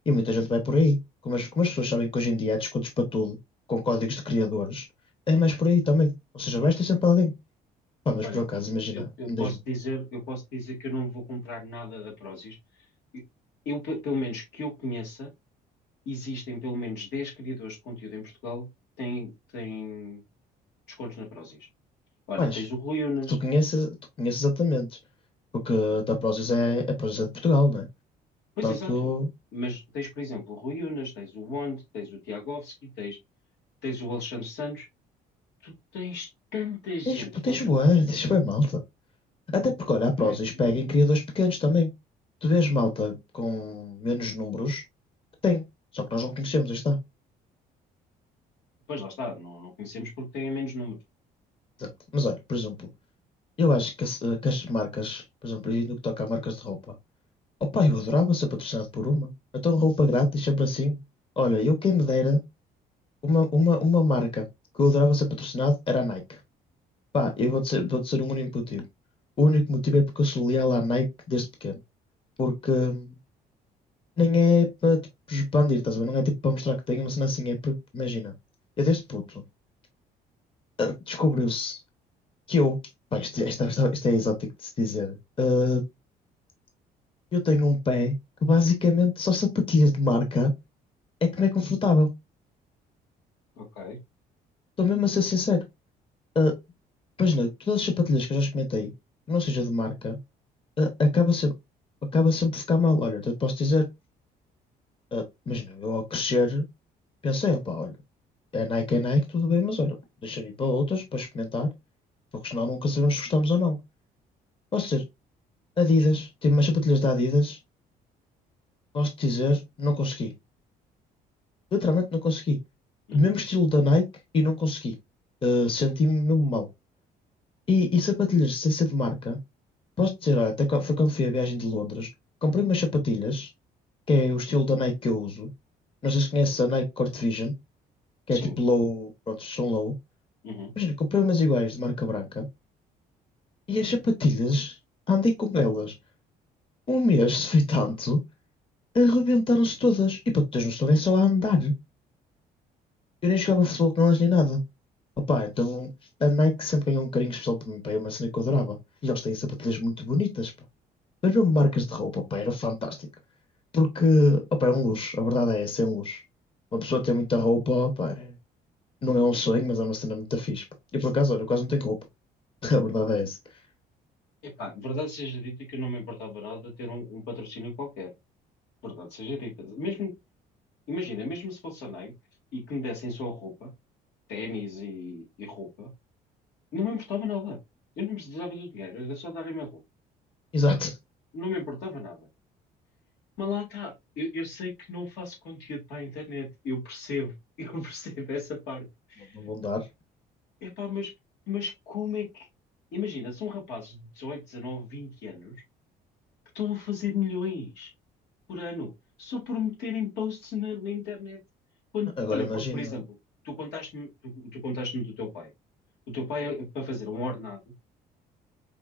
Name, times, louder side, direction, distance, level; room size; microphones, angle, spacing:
voice 1, 0.1-1.0 1.2-3.4 3.7-4.9 5.3-7.3 8.1-9.6 22.4-22.7 23.4-23.9 24.2-25.0 25.6-27.9 28.6-29.3 37.1-38.8 39.5-41.9 42.4-44.8 45.4-45.6 45.9-47.0 51.8-52.9 53.6-56.9 57.7-59.3 59.6-61.0 61.4-62.4 63.2-64.5 64.7-66.4 67.1-68.9 69.4-71.8 72.4-73.1 74.2-75.0 75.3-78.3 78.8-79.4 80.8-81.8 82.5-82.8 83.1-85.8 87.3-88.1 88.4-90.5 91.2-92.1 94.8-95.6 96.3-96.5 97.2-98.9 99.3-100.2 100.8-101.5 102.1-103.9 105.1-106.7 107.2-107.9 108.5-110.0 110.2-111.7 112.4-113.8 114.7-115.0 115.8-117.6 118.9-120.3 121.7-122.6 123.1-124.1 124.3-124.9 125.4-126.7 127.7-129.4 130.0-132.1 132.4-133.5 134.1-135.5 136.0-137.5 138.3-139.9 140.8-142.5 143.7-144.8 145.1-145.9 146.9-148.2 148.9-151.7 153.2-154.6 155.3-155.9 156.2-158.8 159.0-160.5 161.2-163.1 163.7-166.2 166.7-168.4 169.0-170.6 170.9-172.0 172.6-173.4 190.5-191.0 199.3-199.9 212.2-213.0, left 3 dB, 30° left, 0.9 m, -24 dB
voice 2, 8.9-12.6 13.1-13.2 13.7-15.3 16.1-18.7 19.0-20.2 20.9-21.6 22.3-23.4 28.6-29.1 29.5-33.2 33.8-34.9 35.6-37.6 40.2-40.7 48.9-51.0 93.6-94.0 123.1-123.2 138.3-138.6 140.4-140.7 174.4-178.1 178.8-180.1 180.9-182.1 182.5-183.7 184.3-185.9 186.7-187.6 188.0-189.8 191.3-192.3 193.4-199.4 200.6-201.1 201.5-202.5 202.9-205.6 206.5-207.9 208.5-208.9 209.2-211.4 211.9-213.0 213.4-215.5 216.1-217.6, left 3 dB, 85° left, 2.2 m, -34 dB
5.2 x 2.8 x 2.4 m
cardioid pair, 110°, 17 cm